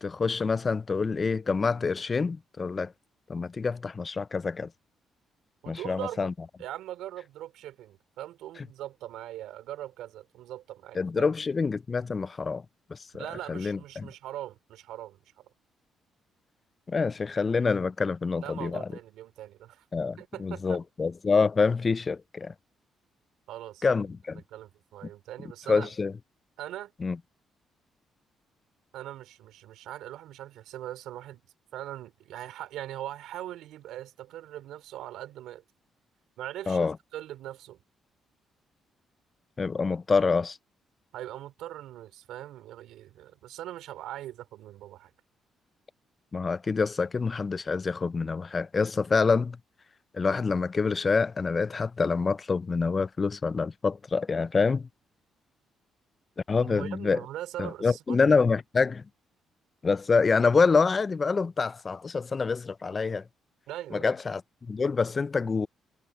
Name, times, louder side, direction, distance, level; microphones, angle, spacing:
voice 1, 0.0-2.9 3.3-4.7 5.7-6.3 11.0-12.6 12.9-13.2 13.5-14.1 16.9-18.9 19.9-22.5 23.8-24.4 25.7-26.1 27.0-27.2 36.7-37.0 39.6-40.6 46.3-49.6 50.1-54.9 56.5-57.2 57.6-59.0 59.8-63.2 63.9-65.7, left 4 dB, 35° left, 0.5 m, -26 dB
voice 2, 5.6-6.3 6.6-11.3 13.1-15.5 18.4-19.8 20.2-20.8 23.5-23.9 24.5-25.9 26.6-26.9 28.9-31.4 31.7-35.6 36.4-37.8 41.1-45.1 56.6-58.4 63.7-64.1, right 13 dB, 85° right, 3.6 m, -41 dB
cardioid pair, 90°, 0 cm